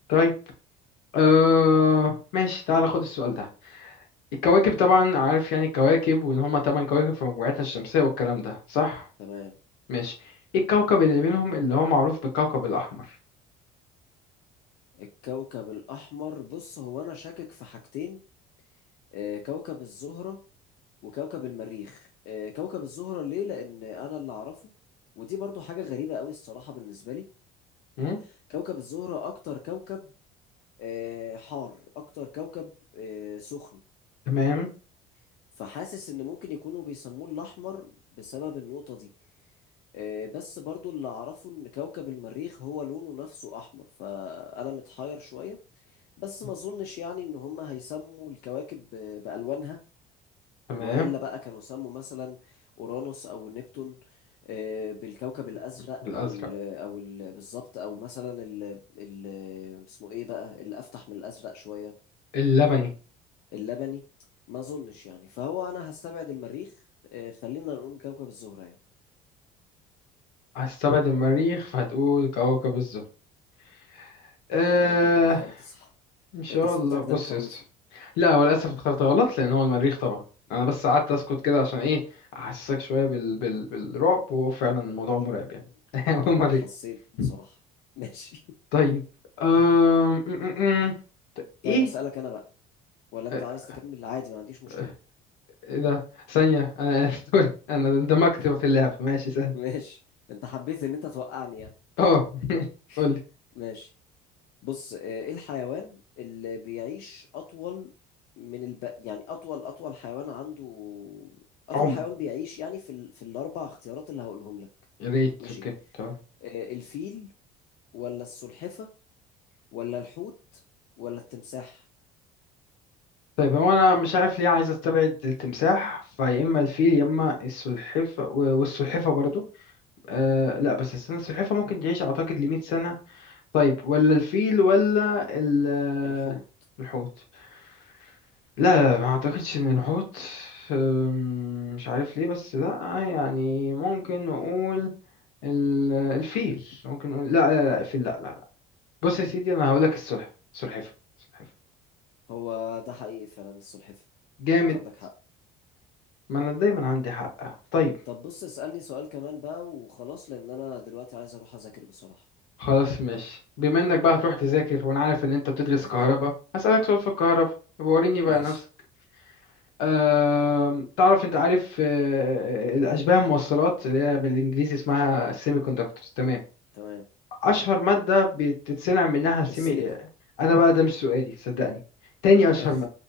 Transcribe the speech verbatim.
طيب. أه ماشي، تعال خد السؤال ده. الكواكب طبعا عارف يعني الكواكب، وان هما طبعا كواكب في مجموعتنا الشمسية والكلام ده صح؟ تمام. ماشي. ايه الكوكب اللي منهم اللي هو معروف بالكوكب الأحمر؟ الكوكب الأحمر، بص هو أنا شاكك في حاجتين. آه، كوكب الزهرة وكوكب المريخ. آه، كوكب الزهرة ليه؟ لأن أنا اللي أعرفه، ودي برضو حاجة غريبة أوي الصراحة بالنسبة لي. مم؟ كوكب الزهرة أكتر كوكب آه، حار، أكتر كوكب آه، سخن. تمام. فحاسس إن ممكن يكونوا بيسموه الأحمر بسبب النقطة دي. آه، بس برضو اللي أعرفه إن كوكب المريخ هو لونه نفسه أحمر، فأنا متحير شوية. بس ما أظنش يعني إن هما هيسموا الكواكب ب- بألوانها، تمام. وإلا بقى كانوا سموا مثلا أورانوس أو نبتون آه، بالكوكب الأزرق أو ال الأزرق. أو ال بالظبط، أو مثلا ال ال اسمه إيه بقى اللي أفتح من الأزرق شوية؟ اللبني. اللبني. ما أظنش يعني، فهو أنا هستبعد المريخ. آه، خلينا نقول كوكب الزهرة يعني. هستبعد المريخ فهتقول كوكب الزهر. اه انت آه. اخترت صح. ان انت شاء الله. صوتك ده بص يا اسطى، بطريقتي. لا هو للاسف اخترت غلط لان هو المريخ طبعا. انا بس قعدت اسكت كده عشان ايه احسسك شويه بال... بال... بالرعب، وهو فعلا الموضوع مرعب يعني. هو انا المريخ. حسيت بصراحة. ماشي. طيب. أم... م- م- م. ط- طيب ايه. اسألك انا بقى، ولا انت أه، عايز تكمل؟ عادي ما عنديش مشكلة. ايه ده ثانيه انا انا اندمجت في اللعبه. ماشي سهل. ماشي، انت حبيت ان انت توقعني يعني. اه قول لي. ماشي. بص، آه، ايه الحيوان اللي بيعيش اطول من الب... يعني اطول اطول حيوان عنده، اطول عمر. حيوان بيعيش يعني في ال... في الاربع اختيارات اللي هقولهم لك. يا ريت. ماشي. اوكي تمام. آه، الفيل ولا السلحفة ولا الحوت ولا التمساح؟ طيب هو انا مش عارف ليه عايز استبعد التمساح، فيا اما الفيل يا اما السلحفه، و- والسلحفه برضو. آه لا بس السنة السلحفة ممكن تعيش أعتقد لمية سنة. طيب ولا الفيل ولا ال- آه، الحوت. الحوت. لا لا، ما أعتقدش إن الحوت. آم، مش عارف ليه بس لا يعني ممكن نقول ال- الفيل. ممكن نقول لا لا لا الفيل. لا لا لا. بص يا سيدي أنا هقول لك السلحفة. سلحفة سلحفة. هو ده حقيقي فعلا السلحفة. انت جامد. عندك حق. ما أنا دايما عندي حق. طيب. طب بص اسألني سؤال كمان بقى وخلاص، لان انا دلوقتي عايز اروح اذاكر بصراحة. خلاص ماشي، بما إنك بقى هتروح تذاكر وأنا عارف إن أنت بتدرس كهرباء هسألك سؤال في الكهرباء، وريني بقى ماشي. نفسك. آم، تعرف انت عارف آه، الاشباه الموصلات اللي هي بالانجليزي اسمها سيمي كوندكتورز تمام. تمام. اشهر ماده بتتصنع منها السيمي. السيليكون. انا بقى ده مش سؤالي صدقني. تاني اشهر ماده.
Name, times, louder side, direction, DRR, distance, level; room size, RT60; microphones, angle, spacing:
voice 1, 1.1-3.5 3.7-3.9 4.4-9.0 9.9-10.1 10.5-12.9 28.0-28.2 34.3-34.7 50.7-51.1 56.1-56.3 62.3-62.9 70.5-73.0 74.0-74.1 74.5-75.4 76.3-77.4 78.0-80.2 80.5-82.0 82.3-85.6 85.9-86.6 87.2-87.3 88.7-89.0 89.4-90.9 91.6-91.9 93.3-93.4 94.7-94.8 95.7-96.0 96.3-99.5 102.0-102.6 103.0-103.2 111.7-112.0 115.0-115.7 116.0-116.1 123.4-129.4 130.1-132.9 133.5-136.3 136.8-137.1 138.6-144.9 145.4-148.3 149.0-150.3 150.5-150.9 154.4-154.8 156.3-157.9 162.6-167.5 167.8-168.5 169.8-175.9 176.2-176.4 177.4-179.9 180.4-181.8 182.2-182.9, left 4 dB, 90° left, 2 dB, 0.8 m, -23 dB
voice 2, 9.2-9.6 15.0-18.2 19.1-20.4 21.0-24.6 25.2-27.2 28.2-30.1 30.8-31.9 32.1-33.8 35.6-39.1 39.9-45.6 46.2-49.8 50.8-54.0 54.5-61.9 63.5-64.0 64.5-66.7 67.1-68.7 74.8-75.9 76.5-77.5 86.2-87.5 88.0-88.4 91.6-92.4 93.1-94.9 99.5-100.0 100.3-101.7 102.9-103.1 103.6-103.9 104.6-107.9 108.4-111.3 111.7-114.7 115.4-115.6 116.4-117.3 117.9-118.9 119.7-120.6 121.0-121.8 136.0-136.4 152.3-153.9 154.7-155.1 158.1-162.2 165.7-166.1 168.2-168.6 175.1-175.4 176.7-177.0 179.5-180.0 182.6-182.8, left 9 dB, 75° left, 3 dB, 0.5 m, -37 dB
2.5 x 2.5 x 2.2 m, 0.35 s
cardioid pair, 100°, 17 cm